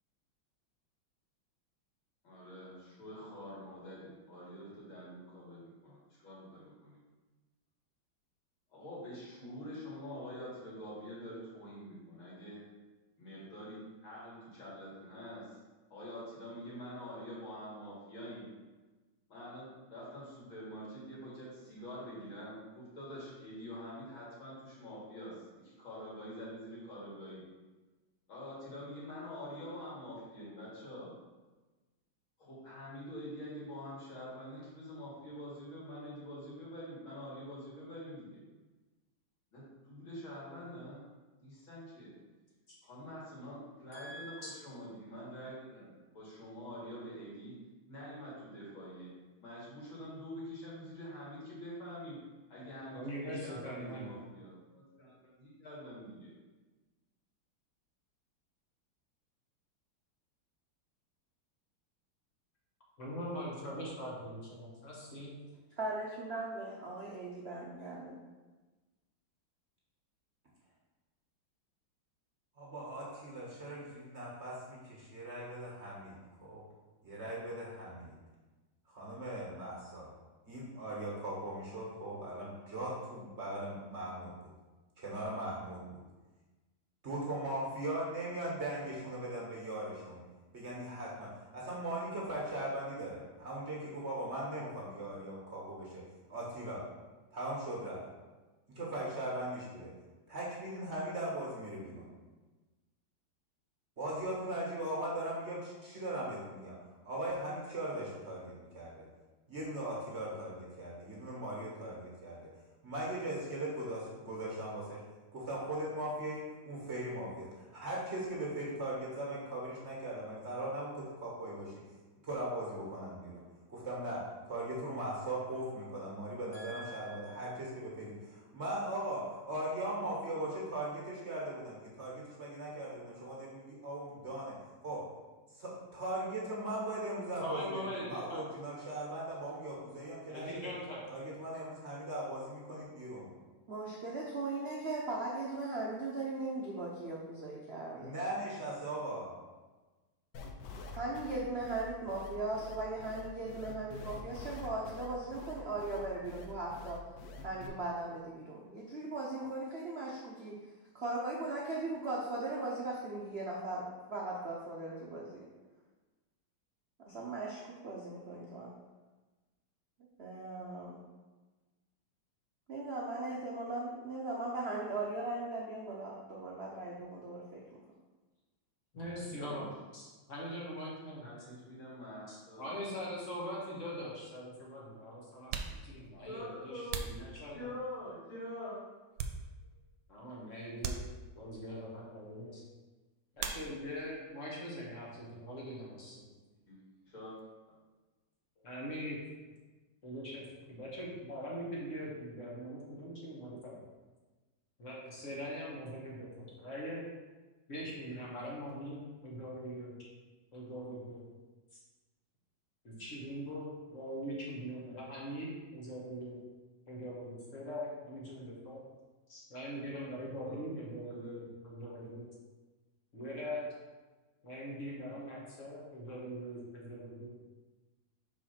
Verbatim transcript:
آره شو خار مادری آریا رو تا دندون کاور میکنم، چیکار میخوای بکنی؟ آقا به شعور شما آقای آتیلا گابریل داره توهین میکنه. اگه مقداری عقل تو کلتون هست، آقای آتیلا میگه من و آریا با هم مافیاییم. من الان رفتم سوپرمارکت یه پاکت سیگار بگیرم، گفت داداش ادی و حمید حتما توش مافیاست، یکی کاراگاهی زده زیر کاراگاهی. آقای آتیلا میگه من و آریا با هم مافیاییم بچه‌ها. خب حمید و ادی اگه با هم شهروندن که بذار مافیا بازیو ببر، من ادی بازیو ببریم، من آریا بازیو ببریم دیگه. نه دوبل شهروندن نیستن که. خانم محسن رأی دادم با شما دیگه، من رأی دادم با شما آریا به ادی، نیومد تو دفاعیه، مجبور شدم دو بکشم زیر حمید که بفهمیم اگه حمید تو امیر بازی مرسی شهروند من فهمیدم. مافیا کار شهروندی کردم دیگه. خانم ماری چالش باید بدیم شما هستی؟ چالش میدم به آقای ایدی برمیگردم. بابا آتیلا چرا اینجوری نفس میکشی؟ یه رأی بده حمید. خب یه رأی بده حمید. خانم مهسا، این آریا کاپو میشد خب الان جا تو بغل محمود بود، کنار محمود بود. دو تا مافیا نمیان دنگشون رو بدن به یارشون بگن این حتما. اصلا مانی که فک شهروندی داره، همون جایی که گفت آقا من نمیخوام دیگه آریا کاپو بشه، آتیلا تمام شد رفت، این که فک شهروندیش بوده. تک میدین حمید از بازی میره بیرون. بازیاتون عجیبه آقا. من دارم میگم چی چی دارم بهتون میگم. آقای حمید کیا رو داشته تارگت میکرده؟ یه دونه آتیلا رو تارگت کرده، یه دونه ماریو تارگت کرده. من یه جا اسکلت گذاشت- گذاشتم واسش، گفتم خودت مافیایی، اون فری مافیاست. هر کس که به فری تارگت زد مگه کاورش نکردم؟ مگه قرار نبود تو تو کاپوی باشی تو رو بازی بکنن بیرون؟ گفتم نه، تارگت رو محسا قفل میکنم. ماری به نظرم شرمنده. هر کس که به فری، من آقا آریا مافیا باشه تارگتش کرده بودم دیگه، تارگتش مگه نکرده بودم؟ شما داری میگی آقا دانه. خب س- تارگت من باید امروز بازی تایم بره آقای بیرون. من ادی تایم. اورجینال شهروندم، با اون یاکوزایی هم که ادی نشده. جان تایم. تارگت من امروز حمید بازی میکنید بیرون. مشکل تو اینه که فقط یه دونه حمیدو داری، نمیگی با کی یاکوزایی کرده. ننشسته آقا. همین یه دونه حمید مافیاست. خب اگه همین یه دونه حمید مافیاست چرا با آتیلا بازی نمی‌کنی آریا بره بیرون تو هفته، حمیدو بعدم بدی بیرون؟ یه جوری بازی میکنی خیلی مشکوکی. کاراگاهی بلند کردی رو گادفادر بازی وقتی میگی یه نفر فقط گادفادر تو بازی. اصلا مشکوک بازی میکنی تو هم. ام... نمیدونم، من احتمالا نمیدونم، من به حمید آریا رای میدم بیان بالا دوباره، بعد رای دومو دوباره فکر میکنم. مرسی آقا. همینجا رو مایک نه. تک میدم مهسا. آقای سر صحبت اینجا داشت سر صحبت اینجا حواسم هست که نه یه داداش دیگه نکردم. کیا کیا اما نه اینجا بازی ها راحت بازی نیست. بچه یه مایک بزنین هفتتون حالتون هست. شاد امید داداشم بچه واقعا که دیگه گردنامه شروع میشه این معرفه و سه رأی هم مهم دفاع. رأی یک میگیرم برای مانی هزار و یک هزار و دو هیچی بینگو. رأی یک میگیرم برای حمید هزار و یک هزار و دو سه رأی همین جون دفاع. رأی میگیرم برای گابریل هزار و یک هزار و دو یه رأی. رأی میگیریم برای محسا هزار و یک هزار و دو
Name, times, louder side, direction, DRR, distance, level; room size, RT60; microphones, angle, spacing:
voice 1, 2.2-7.0 8.7-12.6 13.2-15.6 15.9-18.5 19.3-27.4 28.3-31.1 32.4-38.4 39.5-41.0 41.4-42.1 42.8-47.6 47.9-49.1 49.4-52.2 52.5-56.3 179.1-179.7 181.2-182.7 186.2-187.0 187.5-188.8 196.7-197.4 197.7-197.8 220.4-220.6 221.0-221.3, equal, 85° left, -7 dB, 3.0 m, -46 dB
voice 2, 43.9-44.5 52.9-54.1 63.0-65.4 126.5-127.5 137.4-138.4 140.3-141.0 178.9-179.7 179.9-181.3 182.3-187.7 190.1-191.0 191.4-192.6 193.3-196.2 198.6-199.2 200.0-203.8 204.8-207.0 207.7-209.9 210.5-211.2 212.8-216.4 216.9-218.8 219.3-222.3 223.1-223.7 224.4-227.3, equal, 40° left, -4 dB, 1.7 m, -42 dB
voice 3, 65.8-68.2 143.7-148.1 151.0-157.0 157.4-160.6 160.9-165.5 167.1-168.7 170.2-171.0 172.7-177.8, right 2 dB, 60° right, -3 dB, 0.6 m, -38 dB
voice 4, 72.6-76.6 77.0-78.1 78.9-80.1 80.5-84.3 85.0-86.0 87.0-90.2 90.5-96.0 96.3-96.8 97.3-98.0 98.7-99.9 100.3-102.0 104.0-106.8 107.0-109.0 109.5-112.5 112.8-115.0 115.3-121.8 122.2-123.4 123.7-124.2 124.5-134.6 134.8-135.0 135.6-140.7 141.1-143.3 147.9-149.3, right 1 dB, 35° right, -4 dB, 1.6 m, -39 dB
sound 1, 150.3-157.7, left 3 dB, 70° left, 1.1 m, -47 dB
sound 2, 185.4-188.0 188.5-189.9 190.2-190.3 190.8-191.6 193.3-194.1 194.4-195.1 195.4-197.5, right 6 dB, 80° right, 1.4 m, -43 dB
4.7 x 4.3 x 5.8 m, 1.2 s
omnidirectional pair, 2.2 m